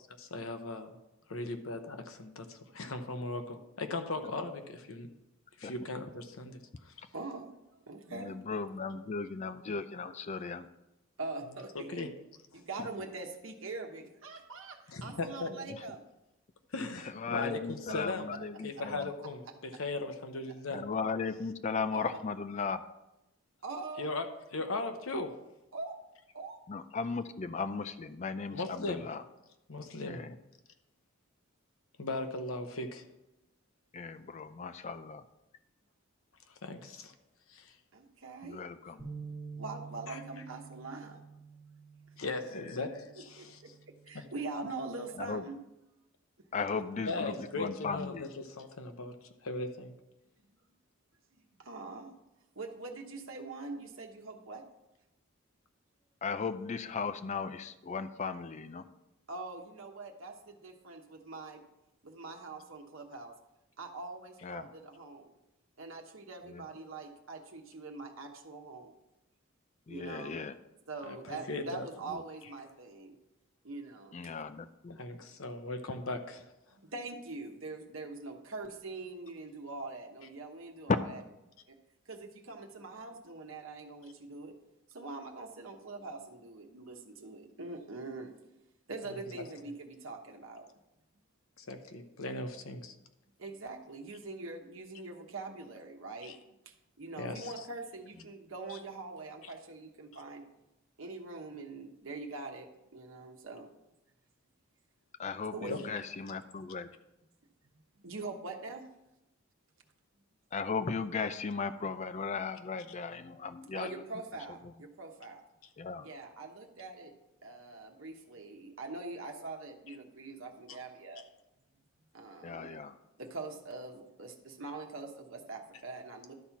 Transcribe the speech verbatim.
Yes, I have a really bad accent. That's why I'm from Morocco. I can't talk Arabic if you if you can understand it. Oh, Hey, okay. bro, I'm joking. I'm joking. I'm sorry. I'm... Uh, That's you, okay. you got him with that speak Arabic. Assalamu alaikum. وعليكم وعليكم السلام. السلام وعليكم كيف السلام حالكم؟ بخير والحمد لله. وعليكم السلام ورحمة الله. Oh, You're you're Arab too. No, I'm Muslim. I'm Muslim. My name is Muslim. Abdullah. Yeah, Muslim. Barakallahu fik. yeah, bro. MashaAllah. Thanks. okay. You're welcome. Wa walaikum assalam. Yes, Yeah. exactly. We all know a little I hope something. I hope this Yeah, group it's is great one to know a family. little something about everything. Uh, what what did you say, Juan? You said you hope what? I hope this house now is one family. You know. Oh, you know what? That's the difference with my with my house on Clubhouse. I always call Yeah. it a home, and I treat Yeah. everybody like I treat you in my actual home. You Yeah. know, Yeah. I so that appreciate that was that. always my thing. You know. Yeah. That's good. Thanks. So welcome back. Thank you. There there was no cursing. We didn't do all that. No yelling. We didn't do all that. Because if you come into my house doing that, I ain't gonna let you do it. So why am I gonna sit on Clubhouse and do it? Listen to it. Mm-mm. There's other things that we Exactly. could be talking about. Exactly. Plenty of things. Exactly. Using your using your vocabulary, right? You know, if you want Yes. cursing, you can go on your hallway. I'm quite sure you can find any room, and there you got it. You know, so I hope you Well, guys see my progress. you hope what now? I hope you guys see my profile. What I have right there. You know, I'm Oh, your dialoguing. profile. Your profile. Yeah. Yeah, I looked at it uh, briefly. I know you. I saw that you know greetings are from Gambia, Yeah. um, Yeah. the coast of the, the smiling coast of West Africa, and I looked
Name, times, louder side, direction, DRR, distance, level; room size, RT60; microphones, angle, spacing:
voice 1, 0.2-0.9 1.3-5.1 5.6-6.9 11.7-12.1 12.5-12.6 14.9-15.5 16.7-18.2 18.6-20.8 24.0-24.3 24.5-25.3 28.5-29.1 29.7-30.3 32.0-33.0 36.6-37.1 37.5-37.8 40.1-40.2 42.2-43.6 44.1-44.2 47.1-49.9 71.1-71.8 75.0-76.4 89.0-89.2 91.6-93.0 96.2-96.4 97.2-97.5 98.7-98.8 105.7-105.8 120.7-120.8, left 2 dB, 80° left, 7 dB, 0.9 m, -38 dB
voice 2, 7.1-7.5 7.9-8.3 11.2-12.1 12.5-16.0 21.9-22.1 23.6-24.1 25.7-26.0 26.3-26.6 37.9-38.6 39.6-41.3 43.4-43.7 44.1-45.6 46.6-46.7 50.4-50.5 51.3-52.1 52.5-54.6 59.3-61.6 62.0-63.3 63.8-65.3 65.8-69.0 69.9-70.4 70.9-73.2 73.6-74.2 76.7-81.2 81.7-81.8 82.1-84.5 84.9-88.3 88.9-90.7 93.4-100.4 101.0-103.7 105.5-105.8 107.7-108.9 113.7-115.4 116.0-117.1 117.4-121.2 122.1-122.8 123.2-126.4, right 3 dB, 70° right, 3 dB, 1.1 m, -43 dB
voice 3, 8.1-10.7 15.5-15.8 17.0-19.1 20.7-22.8 26.7-29.2 30.0-30.4 33.9-35.3 38.4-39.1 42.5-42.9 45.1-45.4 46.5-48.3 56.2-58.9 64.4-64.7 66.5-66.7 69.9-70.6 72.1-72.2 74.1-75.0 80.9-81.0 105.2-106.9 110.5-114.0 115.8-116.1 122.4-123.0, left 5 dB, 35° left, 11 dB, 0.4 m, -36 dB
sound 1, 39.0-45.2, right 5 dB, 20° right, 1.8 m, -49 dB
12.0 x 4.3 x 5.8 m, 0.93 s
head